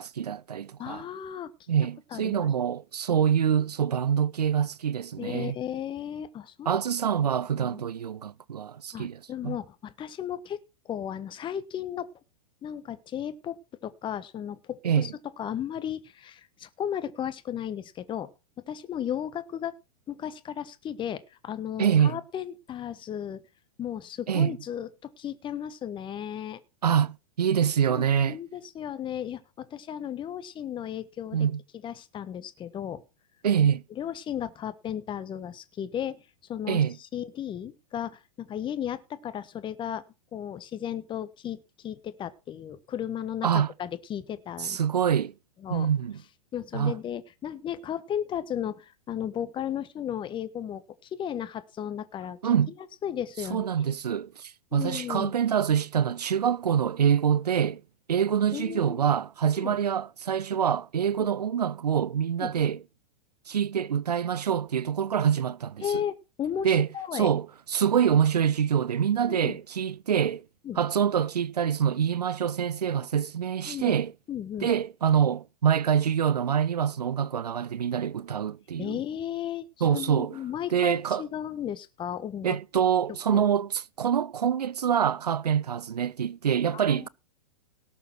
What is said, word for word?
好きだったりとか、ああ、聞いたこえーそういうのとあります。も、そういう、そう、バンド系が好きですね。ええ、あ、そうあずさんは普段どういう音楽が好きあ、ですか？でも、私も結構、あの、最近のポ、なんか J-ジェイポップ とか、そのポップスええ、とか、あんまり、そこまで詳しくないんですけど、私も洋楽が昔から好きで、あの、カーええ、ペンターズ、もうすごいええ、ずっと聞いてますね。あ、いいですよね。いいですよね。いや、私、あの、両親の影響で聞うん。き出したんですけど、ええ、両親がカーペンターズが好きで、その ええ、シーディー がなんか家にあったからそれがこう自然と聞い、聞いてたっていう、車の中とあ、かで聞いてたんですすごい。うよ。ん。まあそれあ、で、なんでカーペンターズの、あのボーカルの人の英語もこう綺麗な発音だから聞きうん。やすいですよね。そうなんです。う私、カーん。ペンターズ知ったのは中学校の英語で、英語の授業えは、始まりは、最初は、英語の音楽をみんなで聴いて歌いましょうっていうところから始まったんでえす。ー、面白で、い。そう、すごい面白い授業で、みんなで聞いて、うん、発音とか聞いたり、その言い回しを先生が説明うん、して、うん、うん。で、あの、毎回授業の前にはその音楽が流れてみんなで歌うっていう。ええ、そうその、そう。で、毎回違か、うんですか、音え楽、っと、そ曲。の、つこの今月はカーペンターズねって言って、やっぱり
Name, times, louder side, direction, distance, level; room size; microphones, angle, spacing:
voice 1, 0.0-1.0 1.7-5.5 6.7-9.6 14.8-15.1 21.8-22.2 24.3-24.6 26.8-28.4 31.3-31.6 33.4-33.8 36.7-37.0 43.4-43.7 44.6-45.3 45.7-46.2 46.7-46.9 52.4-52.7 53.5-57.8 58.1-62.8 63.5-65.8 66.6-66.9 67.1-70.4 70.8-74.1 74.6-79.0 79.8-80.4 80.7-81.2 82.4-87.1, right 8 dB, 85° right, 0.7 m, -25 dB
voice 2, 0.8-1.5 2.1-2.5 5.2-6.8 7.5-7.9 8.9-10.6 10.8-12.1 12.6-15.1 15.4-18.3 18.7-19.8 20.1-23.4 23.8-26.6 27.9-31.5 31.8-33.0 34.0-36.2 36.5-36.8 37.1-40.0 40.3-44.8 45.6-45.9 46.5-50.8 51.1-52.4 53.0-53.9 54.7-55.3 58.5-59.0 59.6-59.8 61.2-61.3 62.4-62.5 65.8-67.3 69.3-69.6 70.6-70.8 73.7-73.9 74.3-74.7 78.8-82.6 83.3-83.4 86.7-87.1, left 9 dB, 25° left, 1.3 m, -35 dB
18.0 x 6.9 x 4.6 m
hypercardioid pair, 110°, 20 cm